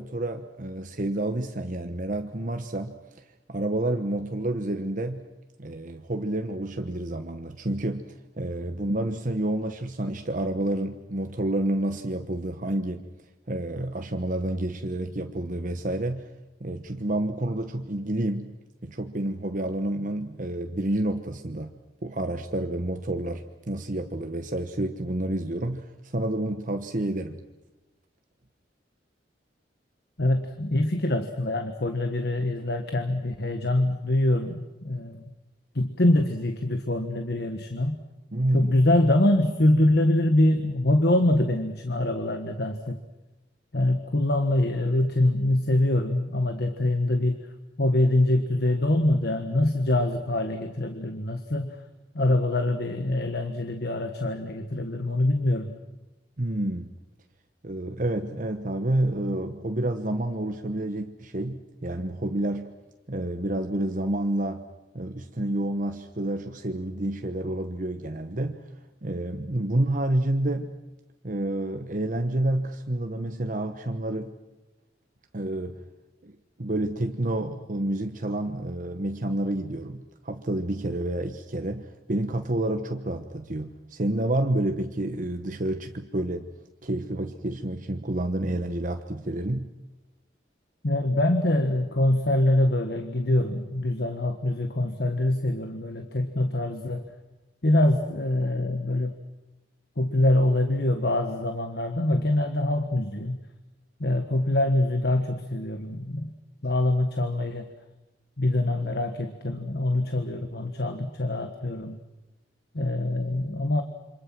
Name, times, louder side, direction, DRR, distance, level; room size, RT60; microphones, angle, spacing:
voice 1, 0.0-3.2 3.5-5.2 5.6-13.1 13.5-16.2 16.6-18.5 18.8-21.7 22.0-27.4 38.3-38.7 56.4-56.9 57.6-62.7 63.1-64.7 64.9-68.6 69.0-70.7 71.2-74.3 75.3-75.8 76.2-76.3 76.6-86.5 86.8-89.7, right 1 dB, 45° right, 6 dB, 1.2 m, -29 dB
voice 2, 30.2-35.3 35.7-38.0 38.5-43.0 43.7-47.4 47.8-51.8 52.1-55.8 90.8-97.1 97.6-99.1 100.0-103.4 104.0-106.3 106.6-107.7 108.4-112.0 112.7-113.8, left 1 dB, 65° left, 7 dB, 1.5 m, -24 dB
28.0 x 25.5 x 6.1 m, 1.0 s
head